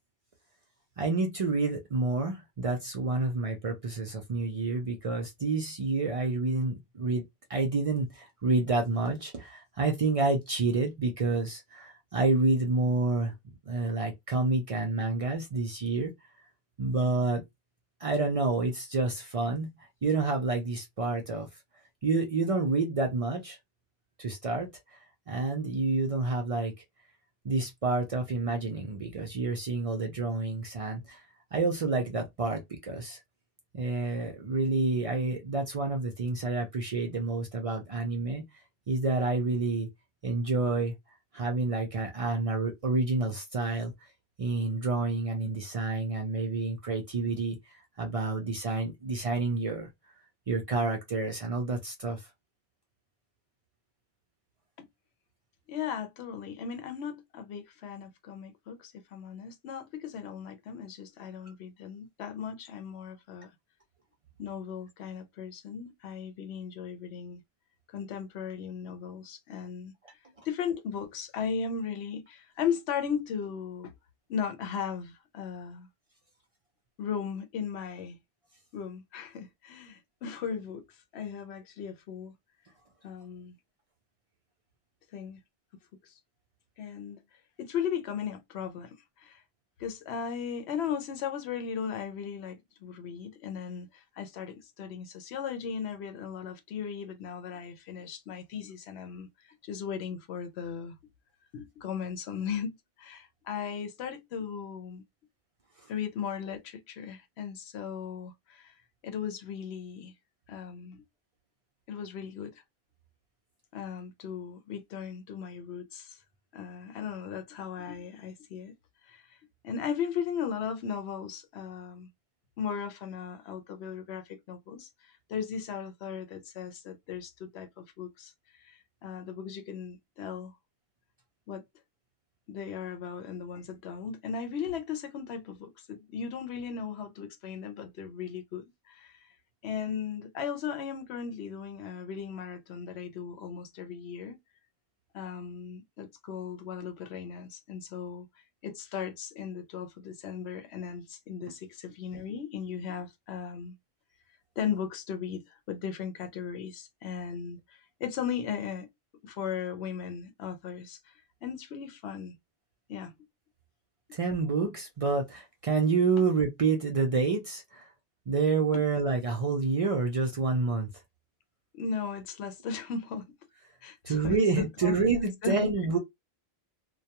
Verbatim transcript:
I need to read more. That's one of my purposes of New Year because this year I didn't read. I didn't read that much. I think I cheated because I read more uh, like comic and mangas this year. But I don't know. It's just fun. You don't have like this part of you. You don't read that much to start, and you don't have like this part of imagining because you're seeing all the drawings. And I also like that part because uh, really I that's one of the things I appreciate the most about anime is that I really enjoy having like a, an or- original style in drawing and in design and maybe in creativity about design designing your your characters and all that stuff. Yeah, totally. I mean, I'm not a big fan of comic books, if I'm honest. Not because I don't like them, it's just I don't read them that much. I'm more of a novel kind of person. I really enjoy reading contemporary novels and different books. I am really, I'm starting to not have uh, room in my room for books. I have actually a full um, thing of books, and it's really becoming a problem because I I don't know, since I was very little I really liked to read, and then I started studying sociology and I read a lot of theory. But now that I finished my thesis and I'm just waiting for the comments on it, I started to read more literature, and so it was really um, it was really good um, to return to my roots. Uh, I don't know. That's how I, I see it. And I've been reading a lot of novels, um, more often uh, autobiographic novels. There's this author that says that there's two type of books: uh, the books you can tell what they are about, and the ones that don't. And I really like the second type of books. That you don't really know how to explain them, but they're really good. And I also I am currently doing a reading marathon that I do almost every year, um, that's called Guadalupe Reinas. And so it starts in the twelfth of December and ends in the sixth of January. And you have um, ten books to read with different categories. And it's only uh, for women authors. And it's really fun. Yeah. ten books, but can you repeat the dates? There were like a whole year or just one month? No, it's less than a month. To So it's the read to twelfth of read ten December. book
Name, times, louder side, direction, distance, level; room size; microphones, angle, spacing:
voice 1, 1.0-7.2 7.5-13.3 13.7-16.1 16.8-17.4 18.0-21.5 22.0-23.6 24.2-25.0 25.3-26.7 27.4-31.2 31.5-33.2 33.7-38.4 38.9-39.9 40.2-40.9 41.3-43.9 44.4-47.6 48.0-49.9 50.5-52.3 164.1-167.9 168.3-170.9 174.0-176.0, right 3 dB, 50° right, 0.4 m, -28 dB
voice 2, 55.7-63.5 64.4-67.4 67.9-69.9 70.4-73.9 74.3-75.9 77.0-78.2 78.7-80.8 81.1-82.3 83.0-83.6 85.1-85.4 86.0-86.1 86.8-87.2 87.6-89.4 89.8-101.0 101.5-105.0 105.9-108.8 109.0-110.1 110.5-111.0 111.9-112.6 113.7-116.2 116.5-118.7 119.1-119.4 119.6-122.1 122.6-128.3 128.6-130.6 131.5-131.6 132.5-139.3 139.6-144.4 145.1-148.3 148.6-153.7 154.6-158.9 159.2-161.1 161.4-162.4 162.9-163.1 168.7-168.8 171.7-173.4 173.8-174.9 175.4-175.7, left 7 dB, 85° left, 0.9 m, -37 dB
2.2 x 2.2 x 2.8 m
omnidirectional pair, 1.1 m